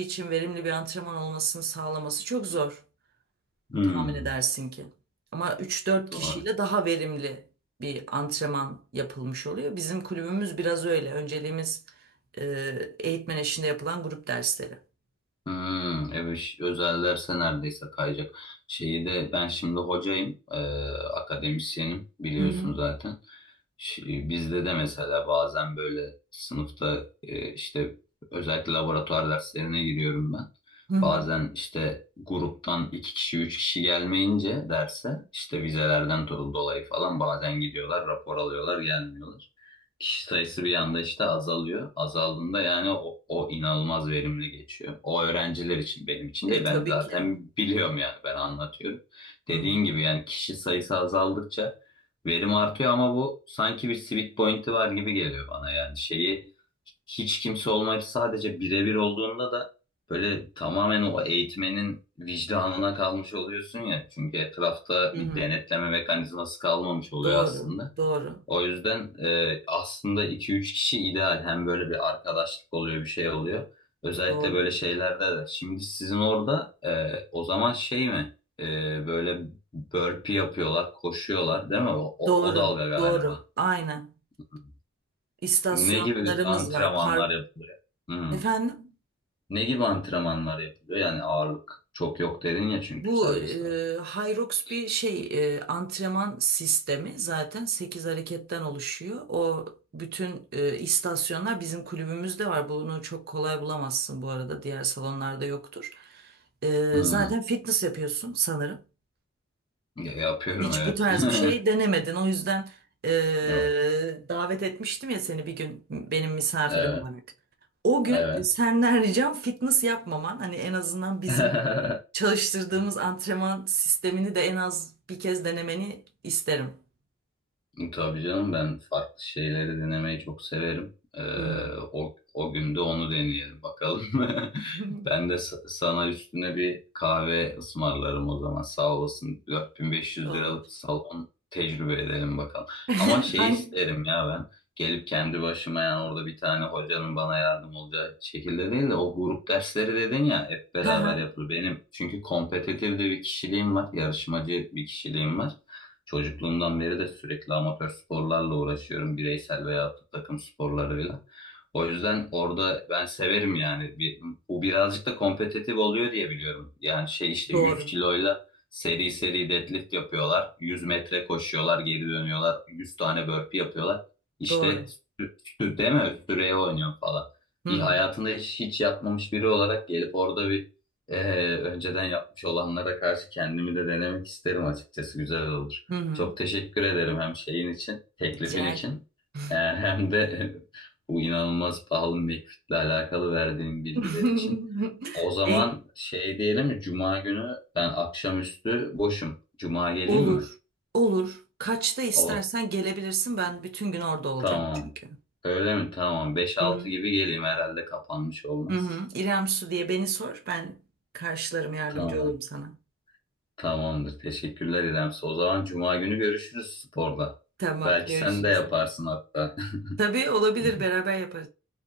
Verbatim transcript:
için verimli bir antrenman olmasını sağlaması çok zor. Tahmin Hmm. edersin ki. Ama üç dört Doğru. kişiyle daha verimli bir antrenman yapılmış oluyor. Bizim kulübümüz biraz öyle. Önceliğimiz e, eğitmen eşliğinde yapılan grup dersleri. Hmm, evet, özel derse neredeyse kayacak. Şeyi de ben şimdi hocayım, e, akademisyenim Hı hı. biliyorsun zaten. Şi- Bizde de mesela bazen böyle sınıfta e, işte özellikle laboratuvar derslerine giriyorum ben. Hı hı. Bazen işte gruptan iki kişi üç kişi gelmeyince derse işte vizelerden do- dolayı falan bazen gidiyorlar rapor alıyorlar gelmiyorlar. Kişi sayısı bir anda işte azalıyor. Azaldığında yani o, o inanılmaz verimli geçiyor. O öğrenciler için benim için E de ben tabii ki. zaten biliyorum yani ben anlatıyorum. Hı hı. Dediğin gibi yani kişi sayısı azaldıkça verim artıyor ama bu sanki bir sweet point'i var gibi geliyor bana yani şeyi hiç kimse olmayıp sadece birebir olduğunda da böyle tamamen o eğitmenin vicdanına kalmış oluyorsun ya. Çünkü etrafta Hı bir hı. denetleme mekanizması kalmamış oluyor Doğru. aslında. Doğru. O yüzden e, aslında iki üç kişi ideal. Hem böyle bir arkadaşlık oluyor, bir şey oluyor. Özellikle Doğru. böyle şeylerde de. Şimdi sizin orada e, o zaman şey mi? E, böyle burpee yapıyorlar, koşuyorlar değil mi? O, o, o Doğru. dalga galiba. Doğru. Aynen. Ne gibi İstasyonlarımız var. antrenmanlar Park. yapılıyor? Hmm. Efendim? Ne gibi antrenmanlar yapılıyor? Yani ağırlık çok yok dedin ya çünkü Bu sayısı. e, Hyrox bir şey e, antrenman sistemi zaten sekiz hareketten oluşuyor. O bütün e, istasyonlar bizim kulübümüzde var. Bunu çok kolay bulamazsın bu arada. Diğer salonlarda yoktur. E, Hmm. Zaten fitness yapıyorsun sanırım. Ya- Yapıyorum Hiç bu evet. tarz bir şey denemedin. O yüzden Yok. e, davet etmiştim ya seni bir gün benim misafirim Evet. olarak. O gün Evet. senden ricam fitness yapmaman. Hani en azından bizim çalıştırdığımız antrenman sistemini de en az bir kez denemeni isterim. Tabii canım ben farklı şeyleri denemeyi çok severim. Ee, Hmm. o, o günde onu deneyelim bakalım. Ben de sa- sana üstüne bir kahve ısmarlarım o zaman sağ olasın. dört bin beş yüz Olur. liralık salon tecrübe edelim bakalım. Ama şey Hangi? isterim ya ben. Gelip kendi başıma yani orada bir tane hocanın bana yardım olacağı şekilde değil de o grup dersleri dedin ya hep Hı beraber hı. yapılır. Benim çünkü kompetitif de bir kişiliğim var. Yarışmacı bir kişiliğim var. Çocukluğumdan beri de sürekli amatör sporlarla uğraşıyorum. Bireysel veya takım sporlarıyla. O yüzden orada ben severim yani. Bir, bu birazcık da kompetitif oluyor diye biliyorum. Yani şey işte yüz Doğru. kiloyla seri seri deadlift yapıyorlar. yüz metre koşuyorlar, geri dönüyorlar. yüz tane burpee yapıyorlar. İşte Doğru. sü- sü- değil mi? Süreye oynuyor falan. Hı İyi, hı. hayatında hiç, hiç yapmamış biri olarak gelip orada bir ee, önceden yapmış olanlara karşı kendimi de denemek isterim açıkçası. Güzel olur. Hı hı. Çok teşekkür ederim hem şeyin için, teklifin Rica ederim. için ee, hem de bu inanılmaz pahalı McFit'le alakalı verdiğin bilgiler için. O En zaman şey diyelim mi? Cuma günü ben akşamüstü boşum. Cuma geleyim mi? olur. Olur. Kaçta O, istersen gelebilirsin. Ben bütün gün orada olacağım tamam. çünkü. Öyle mi? Tamam. Beş Hı altı hı. gibi geleyim herhalde kapanmış Hı olmaz. hı. İrem Su diye beni sor. Ben karşılarım, yardımcı olurum Tamam. sana. Tamamdır. Teşekkürler İrem. O zaman Cuma günü görüşürüz sporda. Tamam, Belki sen de görüşürüz. yaparsın hatta. Tabii olabilir, beraber yaparız.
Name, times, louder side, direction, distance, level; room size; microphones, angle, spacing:
voice 1, 0.0-2.8 3.9-4.9 5.3-7.4 7.8-11.8 12.4-14.8 22.4-22.8 30.9-31.3 46.5-47.2 49.5-49.8 65.1-65.5 67.2-67.7 68.0-68.4 74.3-74.6 82.3-84.1 85.4-87.3 88.3-88.9 93.0-106.2 106.6-108.8 110.6-112.8 113.0-117.2 117.8-121.5 122.1-126.8 131.4-131.7 134.7-135.1 140.2-140.5 142.9-143.7 150.8-151.2 167.5-167.9 174.5-174.8 177.6-178.0 185.9-186.3 188.4-188.8 189.3-189.6 193.9-195.7 200.1-200.5 200.9-204.6 206.6-206.9 208.7-210.8 211.1-212.8 217.6-218.4 220.0-221.5, right 4 dB, 45° right, 0.4 m, -28 dB
voice 2, 3.7-4.3 6.1-6.3 15.5-23.4 23.8-27.9 28.3-30.5 31.0-39.7 40.0-51.7 52.2-56.4 57.1-59.7 60.1-67.9 68.5-73.7 74.0-78.3 78.6-83.4 85.7-87.7 88.1-88.4 89.5-93.5 94.7-94.8 106.9-107.3 110.0-111.5 113.5-113.6 116.7-117.0 118.1-118.4 121.3-122.0 127.8-132.1 132.3-141.3 141.5-144.4 144.8-168.4 168.7-174.0 174.4-174.8 175.6-177.3 177.7-180.6 181.1-185.8 186.1-189.0 189.5-194.2 195.1-200.4 202.2-202.4 204.4-204.9 205.4-208.7 211.9-212.3 213.6-217.3 217.8-220.0 220.6-220.8, left 2 dB, 20° left, 0.5 m, -28 dB
2.6 x 2.1 x 2.5 m
head